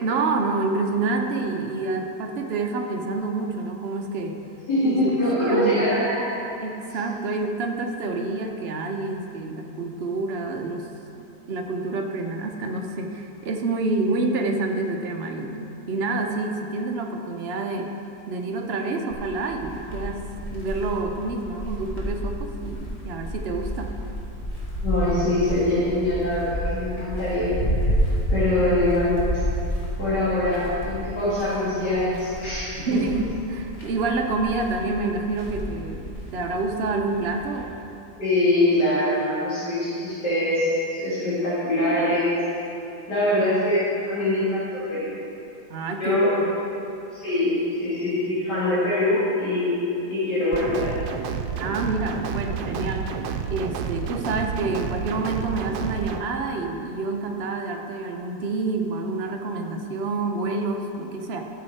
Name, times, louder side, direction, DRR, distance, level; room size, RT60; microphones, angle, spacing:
voice 1, 0.0-4.4 5.0-5.8 6.6-10.9 11.2-17.9 18.3-20.2 20.5-23.9 32.9-37.7 45.7-46.5 51.6-53.1 53.5-61.4, right 3 dB, 50° right, 3 dB, 0.8 m, -28 dB
voice 2, 4.7-6.2 24.8-27.8 28.3-29.1 30.0-33.0 38.2-42.3 43.1-45.1 46.0-46.3 47.1-49.8 50.1-51.0, left 1 dB, 80° left, -13 dB, 3.1 m, -23 dB
sound 1, 19.1-37.6, equal, 25° left, 1.9 m, -31 dB
sound 2, 50.5-56.2, right 6 dB, 80° right, 1.2 m, -30 dB
12.5 x 7.3 x 4.2 m, 2.8 s
omnidirectional pair, 1.8 m